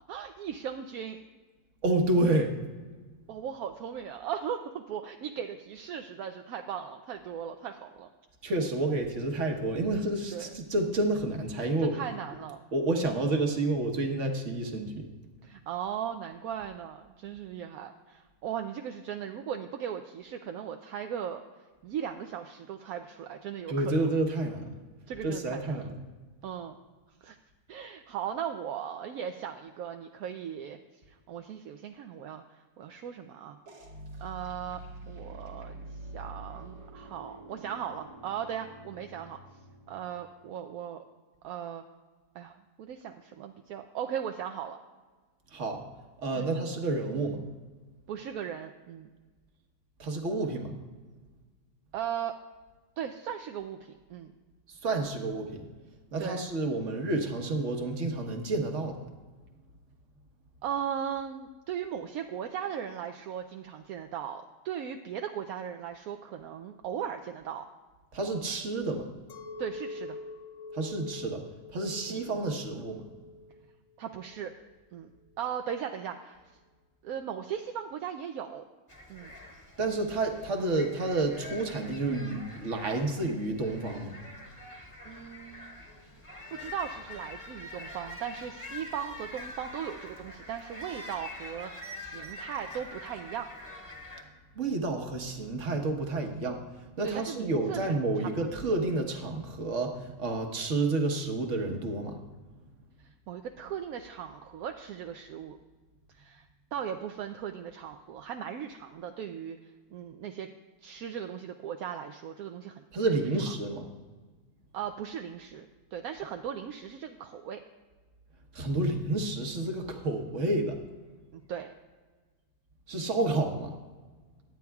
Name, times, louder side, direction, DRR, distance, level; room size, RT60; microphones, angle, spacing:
voice 1, 0.1-1.2 3.3-8.1 10.3-10.5 11.8-12.6 15.4-21.4 21.8-24.1 25.1-25.8 26.4-26.8 27.2-27.4 27.7-30.8 31.1-33.6 34.2-34.8 35.1-39.4 39.9-41.0 41.4-41.8 42.3-44.8 46.3-46.5 48.1-49.1 51.9-52.4 53.0-54.3 56.2-56.4 60.6-67.7 69.6-70.2 72.1-72.2 74.0-74.5 74.9-76.6 77.0-78.7 79.1-79.3 85.1-85.8 86.5-91.7 92.0-93.5 97.0-98.3 98.6-98.7 103.3-105.6 106.1-106.5 106.7-109.6 109.9-110.5 110.8-112.8 113.2-113.3 114.7-115.7 115.9-117.6 121.3-121.7, right 8 dB, 70° right, 5 dB, 1.0 m, -38 dB
voice 2, 1.8-2.5 8.4-11.9 12.7-15.1 23.7-24.7 25.2-26.0 45.5-45.8 46.2-47.4 50.0-50.7 54.8-55.6 56.1-59.0 68.1-69.0 70.7-71.4 71.7-73.0 79.8-84.2 94.5-96.6 97.0-102.2 112.9-113.9 118.5-120.8 122.9-123.8, right 2 dB, 50° right, 3 dB, 1.5 m, -29 dB
sound 1, 33.7-40.3, right 2 dB, 85° right, 2.3 m, -46 dB
Chink clink, 69.3-74.8, left 2 dB, 65° left, 0.4 m, -44 dB
sound 2, 78.9-94.2, left 1 dB, 20° left, 1.7 m, -45 dB
23.0 x 9.4 x 2.3 m, 1.3 s
omnidirectional pair, 1.8 m